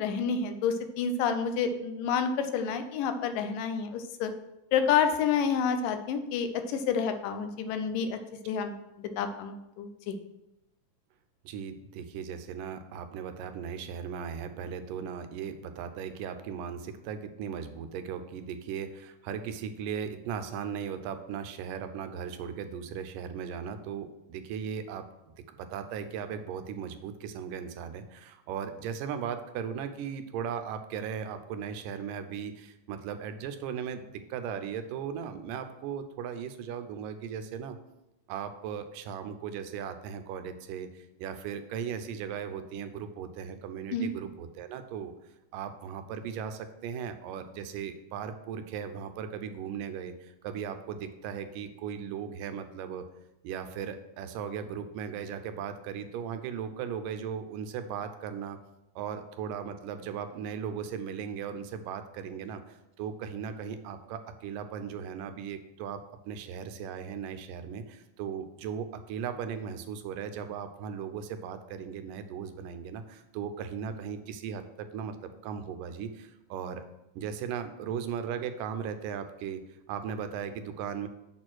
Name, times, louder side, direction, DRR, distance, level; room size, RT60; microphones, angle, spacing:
voice 1, 0.0-4.3 4.7-8.2 8.5-10.2 43.9-44.1, left 6 dB, 90° left, 8 dB, 2.4 m, -29 dB
voice 2, 11.4-25.0 25.5-37.8 38.3-45.1 45.5-53.1 53.4-58.6 59.0-76.8 77.2-81.1, right 7 dB, 85° right, 9 dB, 2.3 m, -37 dB
6.9 x 4.3 x 6.2 m, 0.91 s
omnidirectional pair, 3.7 m